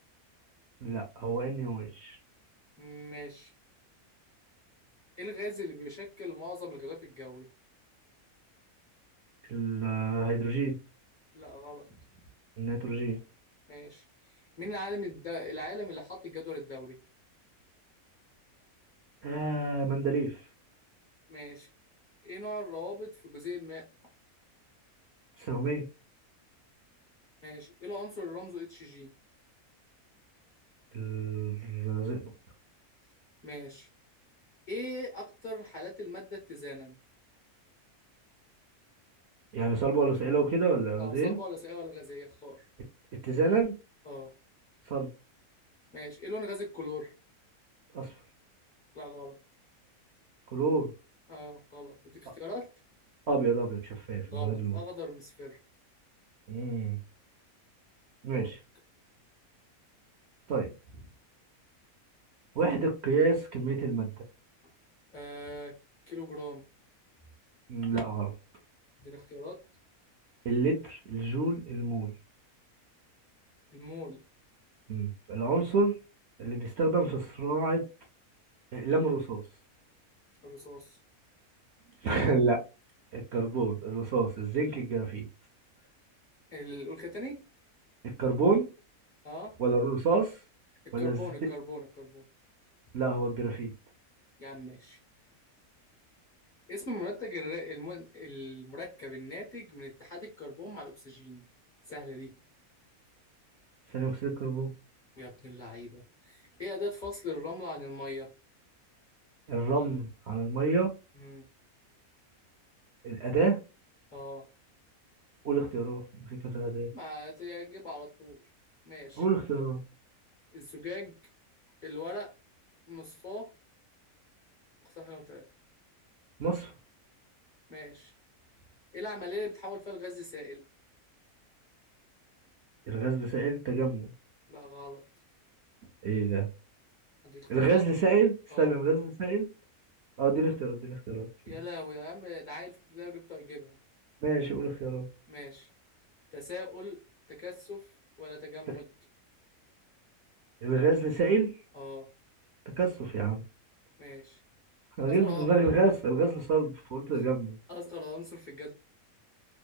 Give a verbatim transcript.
لا، هو انهي وش؟ ماشي. ايه الغاز اللي بيشكل معظم الغلاف الجوي؟ الهيدروجين. لا غلط. النيتروجين. ماشي. مين العالم الد... العالم اللي حط الجدول الدوري؟ آه مندليف. ماشي. ايه نوع الروابط في جزيء الماء؟ سهمية. ماشي. ايه العنصر اللي رمزه اتش جي؟ الزئبق. ماشي. ايه اكتر حالات المادة اتزانا؟ يعني صلب ولا سائلة وكده ولا اه صلبة غازية؟ ولا سائلة ولا غازية، اختار. اتزانا. اه. صلب. ماشي. ايه لون غاز الكلور؟ أصفر. لا غلط. كلور. اه غلط، اديك اختيارات. أبيض أبيض شفاف من غير غلط، لون. اخضر مصفر. مم. ماشي. دورك. طيب، وحدة قياس كمية المادة. آه كيلو جرام. مم، لا غلط. اديني اختيارات. اللتر، الجول، المول. المول. مم. العنصر اللي بيستخدم في صناعة أقلام الرصاص. الرصاص. لا، الكربون، الرصاص، الزنك، الجرافيت. ال- قول كده تاني. الكربون اه ولا الرصاص ولا الكربون الزنك؟ الكربون الكربون. لا، هو الجرافيت. يعني ماشي. اسم المنتج الر- الم- المركب الناتج من اتحاد الكربون مع الأكسجين. سهلة دي. ثاني أكسيد الكربون. يا ابن اللعيبة. ايه أداة فصل الرمل عن المية؟ الرمل عن المية. مم. الأداة. اه قول اختيارات، في كذا أداة. ما تجيب على طول. ماشي. قول اختيارات. الزجاج، الورق، مصفاة، اختار حاجة من تلاتة. مصر. ماشي. ايه العملية اللي بتحول فيها الغاز لسائل؟ الغاز لسائل، تجمد. لا غلط. ايه ده؟ اديك الغاز اختيارات. لسائل، استنى، اه الغاز لسائل. اه دي الاختيارات، دي الاختيارات. يا لهوي يا عم، ده عيل في ابتدائي جبت هتجيبها. ماشي، قول اختيارات. ماشي. تساؤل، تكثف، ولا تك- تجمد؟ الغاز لسائل. اه. تكثف يا عم. ماشي. انا جبت في أصغر دماغي الغاز الغاز لصلب، فقلت تجمد. أصغر عنصر في الجدول.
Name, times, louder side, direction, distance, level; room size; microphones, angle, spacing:
voice 1, 0.8-2.2 9.5-10.8 12.6-13.2 19.2-20.4 25.4-25.8 30.9-32.3 39.5-41.4 43.2-43.7 44.9-45.1 47.9-48.1 50.5-50.9 53.3-54.8 56.5-57.0 58.2-58.6 60.5-60.7 62.6-64.1 67.7-68.3 70.4-72.1 74.9-75.9 76.4-77.8 78.7-79.4 82.0-82.6 83.1-85.3 88.2-88.7 89.6-90.4 90.9-91.2 92.9-93.7 103.9-104.7 109.5-110.9 113.0-113.6 115.4-116.9 119.2-119.8 126.4-126.7 132.9-134.1 136.0-136.5 137.5-139.5 140.2-141.6 144.2-145.1 150.6-151.5 152.8-153.4 155.0-157.6, right 4 dB, 60° right, 0.7 m, -28 dB
voice 2, 2.8-3.5 5.2-7.5 11.3-12.0 13.7-17.0 21.3-21.7 22.2-23.9 27.4-29.1 33.4-33.9 34.7-37.0 41.0-42.7 44.0-44.3 45.9-47.1 48.9-49.4 51.3-52.7 54.3-55.6 58.3-58.5 65.1-65.8 66.1-66.7 69.0-69.6 73.7-74.2 80.4-81.0 86.5-87.4 89.2-89.6 90.8-92.3 94.4-95.0 96.7-101.5 101.9-102.3 105.2-108.3 111.1-111.5 114.1-114.5 116.9-118.4 118.8-119.2 120.5-121.2 121.8-122.3 122.9-123.5 124.8-125.5 127.7-128.1 128.9-130.6 134.5-135.1 137.2-137.8 138.5-138.7 141.4-143.8 145.3-145.7 146.3-147.0 147.3-147.9 148.2-148.9 151.7-152.1 154.0-154.4 155.1-155.5 157.7-158.7, left 2 dB, 45° left, 0.7 m, -41 dB
2.9 x 2.0 x 2.3 m
omnidirectional pair, 1.5 m